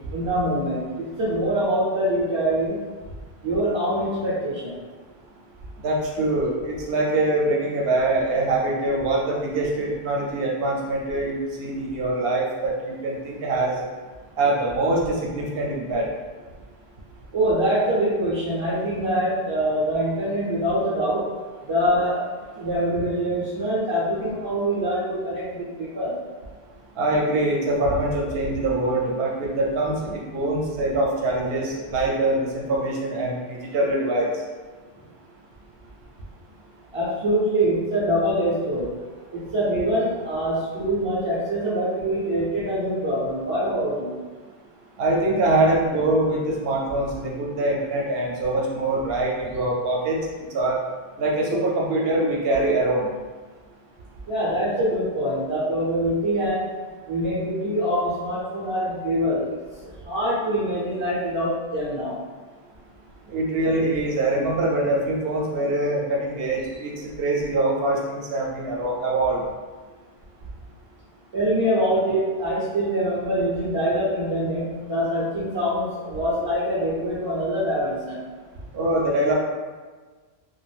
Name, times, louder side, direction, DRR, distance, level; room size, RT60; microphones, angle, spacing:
voice 1, 0.1-2.8 3.4-4.8 17.3-21.3 21.6-26.2 36.9-38.9 39.3-44.2 54.3-56.8 57.1-59.6 60.0-62.2 71.3-78.2, right 1 dB, 35° right, -10 dB, 0.5 m, -24 dB
voice 2, 5.8-13.9 14.4-16.1 27.0-34.4 45.0-50.8 51.2-53.1 63.3-69.4 78.7-79.3, right 2 dB, 70° right, -2 dB, 0.8 m, -24 dB
2.4 x 2.2 x 3.3 m, 1.4 s
omnidirectional pair, 1.1 m